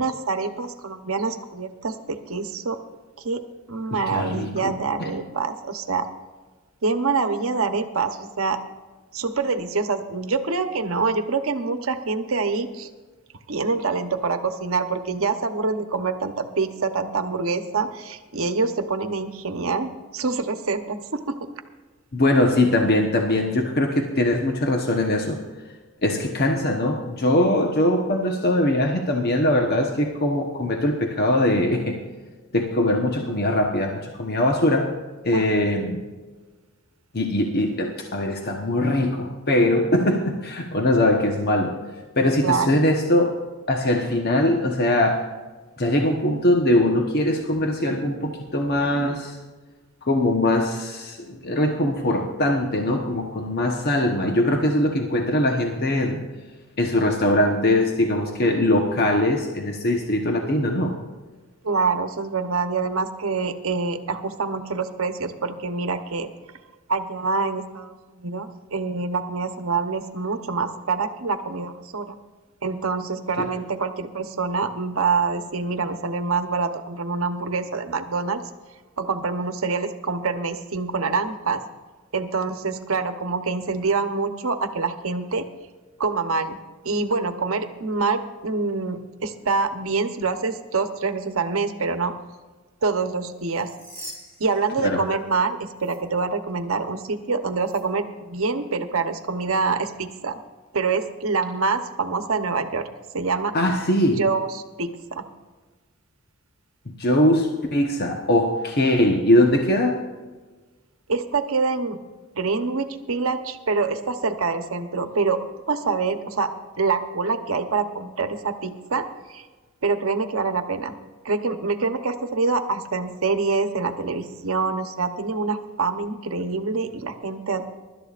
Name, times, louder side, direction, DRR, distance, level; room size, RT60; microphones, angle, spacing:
voice 1, 0.0-2.8 3.2-6.1 6.8-8.6 9.1-12.9 13.5-21.4 35.3-35.4 42.4-42.7 61.6-66.3 66.9-72.2 72.6-78.5 79.0-81.6 82.1-85.4 86.0-86.6 86.8-92.1 92.8-93.7 94.4-100.4 100.7-102.8 103.1-103.5 104.1-105.2 111.1-112.0 112.3-115.4 115.7-116.5 116.8-119.0 119.3-119.5 119.8-120.9 121.2-127.6, right 4 dB, 75° right, 7 dB, 1.0 m, -25 dB
voice 2, 3.9-4.7 5.0-5.1 22.1-25.4 26.0-32.0 32.5-34.9 35.2-36.0 37.1-41.8 42.2-43.3 43.7-45.2 45.8-49.4 50.0-56.3 56.8-60.9 73.4-73.5 94.8-95.0 103.5-104.2 107.0-110.0, left 1 dB, 45° left, 1 dB, 1.1 m, -21 dB
sound 1, 93.4-95.4 95.7-96.0 97.6-97.8, equal, 15° left, 5.0 m, -43 dB
23.5 x 12.5 x 2.5 m, 1.3 s
head